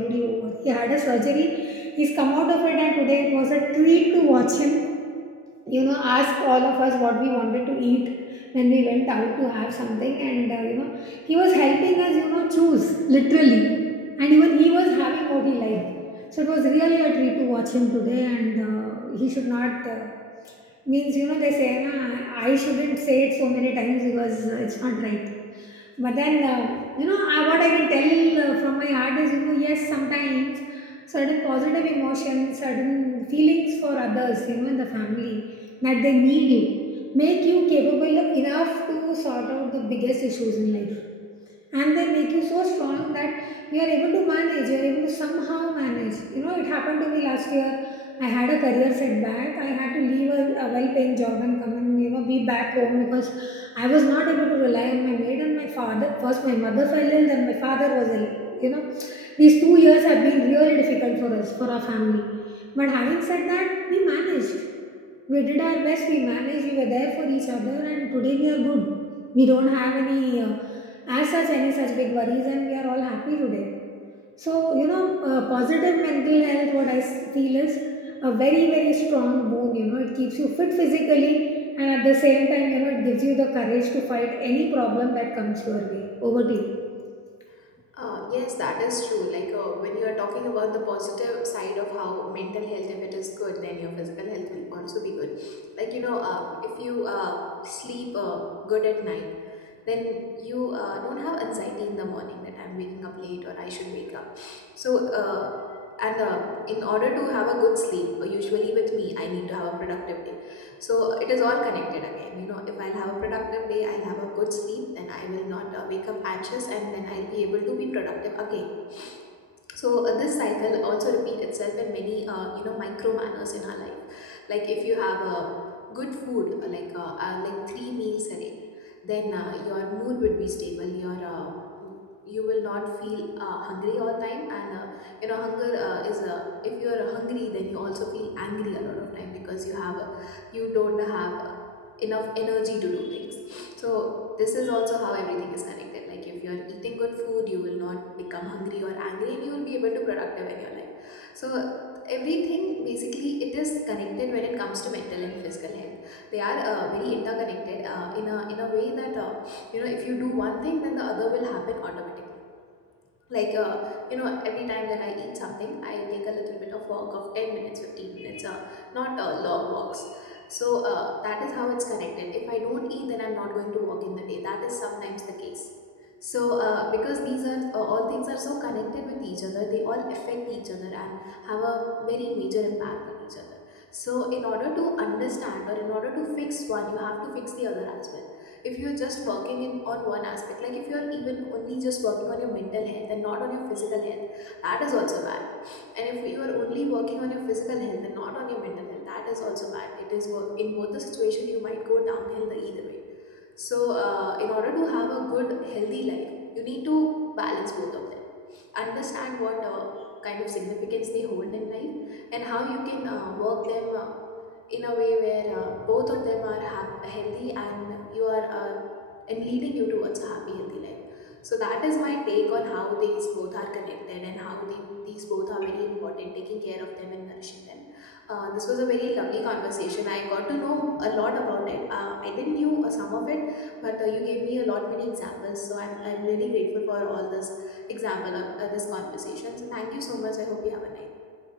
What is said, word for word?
over. He had a surgery, he's come out of it, and today it was a treat to watch him, you know, ask all of us what we wanted to eat when we went out to have something. And uh, you know, he was helping us, you know, choose literally, and even he was having what he liked. So it was really a treat to watch him today, and uh, he should not. Uh, means you know they say na, I shouldn't say it so many times because uh, it's not right. But then uh, you know I, what I can tell uh, from my heart is, you know, yes, sometimes certain positive emotions, certain feelings for others, you know, in the family, that they need you, make you capable enough to sort out the biggest issues in life, and they make you so strong that you are able to manage, you are able to somehow manage. You know, it happened to me last year. I had a career setback. I had to leave a, a well-paying job and come and, you know, be back home because I was not able to rely on my maid and my father. First my mother fell ill, then my father was ill. You know, these two years have been really difficult for us, for our family. But having said that, we managed. We did our best, we managed, we were there for each other, and today we are good. We don't have any, uh, as such, any such big worries, and we are all happy today. So, you know, uh, positive mental health, what I s- feel is a very, very strong bone. You know, it keeps you fit physically, and at the same time, you know, it gives you the courage to fight any problem that comes your way. Over to you. Uh, yes, that is true. Like uh, when you are talking about the positive side of how mental health, if it is good, then your physical health will also be good. Like, you know, uh, if you uh, sleep uh, good at night, then you uh, don't have anxiety in the morning that I'm waking up late or I should wake up. So, uh, and uh, in order to have a good sleep, uh, usually with me, I need to have a productive day. So it is all connected again. You know, if I'll have a productive day, I'll have a good sleep, then I will not uh, wake up anxious, and then I'll be able to be productive again. So uh, this cycle also repeat itself in many uh, you know micro manners in our life. Like if you have a good food, uh, like uh, uh, like three meals a day, then uh, your mood would be stable. Your uh, you will not feel uh, hungry all time, and uh, you know hunger uh, is uh, if you are hungry, then you also feel angry a lot of time because you have uh, you don't have uh, enough energy to do things. So this is also how everything is connected. Like if you are eating good food, you will not become hungry or angry, and you will be able to productive in your life. So everything basically it is connected when it comes to mental and physical health. They are uh, very interconnected uh, in a in a way that uh, you know if you do one thing, then the other will happen automatically. Like uh, you know every time that I eat something, I take a little bit of walk of ten minutes, fifteen minutes, uh, not uh, long walks. So uh, that is how it's connected. If I don't eat, then I'm not going to walk in the day. That is sometimes the case. So uh, because these are uh, all things are so connected with each other, they all affect each other and have a very major impact on each other. So in order to understand, or in order to fix one, you have to fix the other as well. If you're just working in on one aspect, like if you're even only just working on your mental health and not on your physical health, that is also bad. And if you are only working on your physical health and not on your mental health, that is also bad. It is wo- in both the situation you might go downhill the either way. So uh, in order to have a good healthy life, you need to balance both of them. Understand what uh, kind of significance they hold in life, and how you can uh, work them uh, in a way where uh, both of them are hap- healthy, and you are uh, and leading you towards a happy healthy life. So that is my take on how these both are connected, and how they, these both are very important, taking care of them and nourishing them. Uh, this was a very lovely conversation. I got to know a lot about it. uh, I didn't knew uh, some of it, but uh, you gave me a lot many examples, so i'm, I'm really grateful for all this example of uh, this conversation. So thank you so much. I hope you have a nice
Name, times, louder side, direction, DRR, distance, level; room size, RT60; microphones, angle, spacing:
voice 1, 0.0-4.8 5.7-13.7 14.2-15.9 16.3-20.1 20.9-25.2 25.6-35.4 35.8-36.7 37.1-41.0 41.7-62.3 62.5-64.5 65.3-68.9 69.3-73.7 74.4-81.5 81.8-86.7, right 1 dB, 10° right, -3 dB, 0.4 m, -22 dB
voice 2, 88.0-99.3 99.6-105.5 106.0-119.2 119.7-125.5 125.9-128.5 128.8-131.5 131.8-131.9 132.3-141.5 142.0-144.1 144.4-151.7 152.0-162.4 163.3-175.7 176.2-203.0 203.6-206.3 206.5-207.1 207.4-208.2 208.5-209.9 210.2-214.1 214.7-218.8 219.3-241.1, left 3 dB, 30° left, 3 dB, 0.9 m, -29 dB
6.1 x 4.0 x 4.4 m, 2.2 s
supercardioid pair, 80°, 48 cm